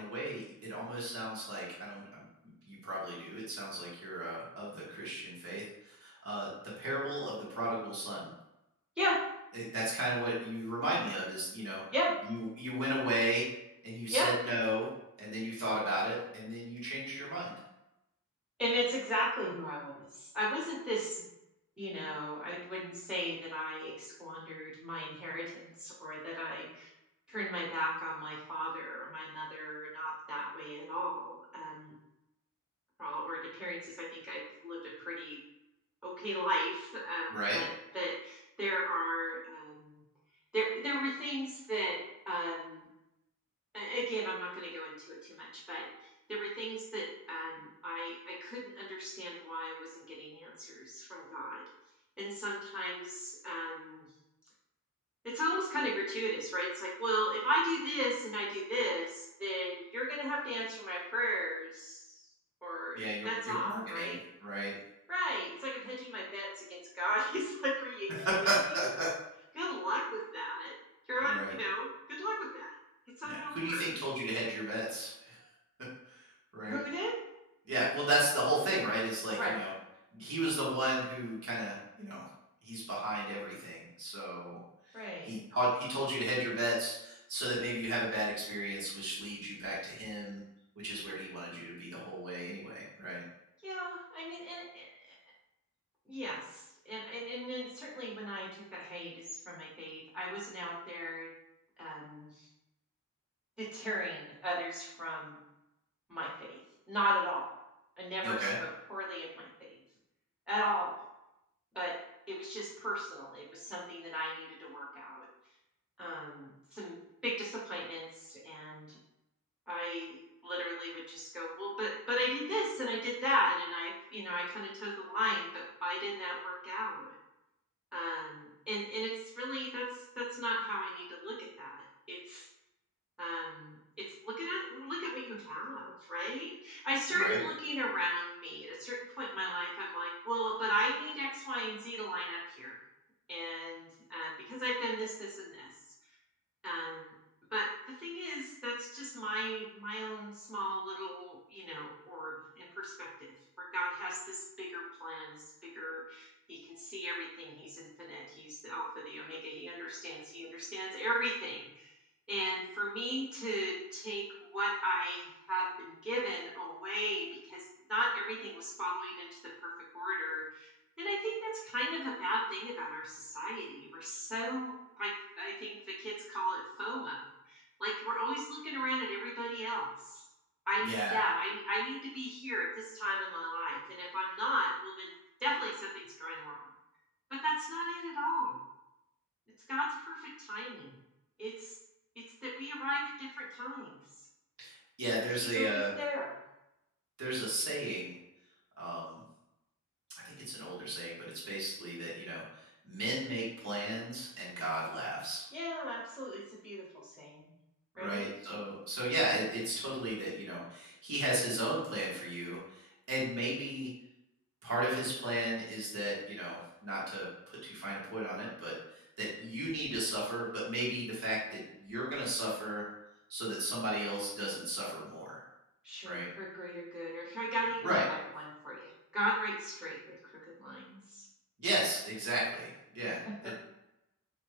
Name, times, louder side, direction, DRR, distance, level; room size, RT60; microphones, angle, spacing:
voice 1, 0.0-6.5 6.8-8.3 9.5-11.8 12.2-13.5 13.8-14.9 15.2-17.5 37.3-37.6 62.9-64.7 68.1-69.1 71.2-71.5 73.2-75.4 76.1-76.3 76.5-76.8 77.6-79.7 80.1-82.2 82.6-84.6 85.0-90.4 90.8-93.2 108.2-108.5 137.1-137.4 180.8-181.2 194.6-195.9 197.2-198.1 198.8-199.2 200.2-205.5 208.0-213.9 214.6-218.7 219.2-222.8 223.3-225.3 226.1-226.3 227.8-228.0 231.6-232.7 232.9-233.2, right 1 dB, 80° right, -6 dB, 1.2 m, -35 dB
voice 2, 18.6-21.2 21.8-26.9 27.3-31.9 33.0-35.4 36.0-37.7 37.9-40.0 40.5-42.0 42.3-42.8 43.7-45.9 46.3-51.6 52.2-54.1 55.2-62.2 62.6-64.2 65.1-68.4 68.8-68.9 69.5-70.7 71.1-72.7 73.2-73.8 76.6-77.2 79.4-79.6 84.9-85.4 93.6-95.1 96.1-101.3 101.8-102.4 103.6-105.4 106.1-106.6 106.9-107.5 108.0-109.8 110.5-110.9 111.7-111.9 112.3-115.3 116.0-119.0 119.7-120.2 120.4-127.1 127.9-132.4 133.2-133.8 134.2-142.8 143.3-145.7 146.6-147.1 147.5-153.1 153.6-161.9 162.3-164.2 164.5-167.6 167.9-170.7 171.0-177.2 177.5-180.2 180.7-185.1 185.4-186.6 187.3-188.6 189.7-190.9 191.4-191.7 192.4-193.9 195.5-196.3 205.5-207.5 208.0-208.3 225.8-228.0 228.3-230.3 230.6-231.3 233.2-233.5, equal, 5° right, -8 dB, 0.9 m, -37 dB
2.8 x 2.2 x 3.2 m, 0.86 s
head